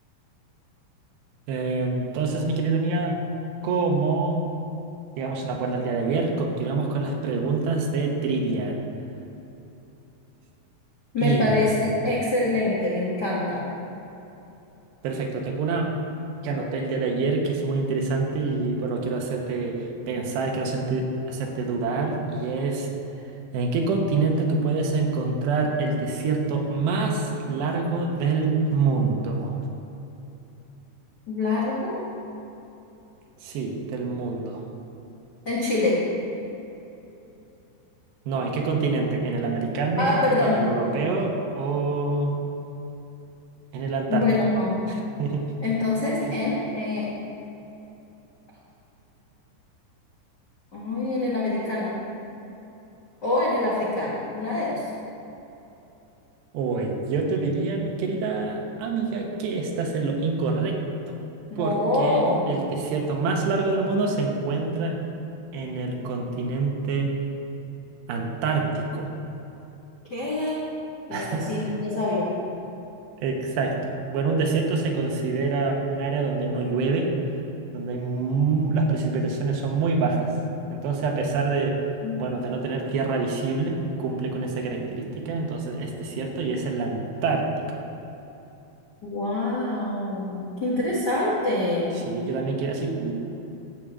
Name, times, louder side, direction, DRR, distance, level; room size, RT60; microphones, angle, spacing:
voice 1, 1.5-3.2 3.6-4.4 5.2-8.8 11.2-11.6 15.0-15.9 16.4-22.9 23.5-29.5 33.4-34.6 38.3-42.4 43.7-44.3 44.9-45.5 46.2-46.3 56.5-61.2 61.6-65.0 65.5-67.1 68.1-69.1 71.1-71.5 73.2-77.1 77.7-80.3 80.7-81.8 82.2-87.8 92.1-93.1, right 3 dB, 75° right, 1 dB, 3.2 m, -26 dB
voice 2, 11.1-13.6 31.3-32.0 35.4-36.0 40.0-40.6 44.1-44.8 45.6-47.1 50.7-51.9 53.2-54.8 61.5-62.5 70.1-70.6 71.1-72.3 82.0-82.1 89.0-92.0, left 2 dB, 70° left, -6 dB, 1.0 m, -25 dB
15.0 x 5.2 x 7.5 m, 3.0 s
omnidirectional pair, 5.2 m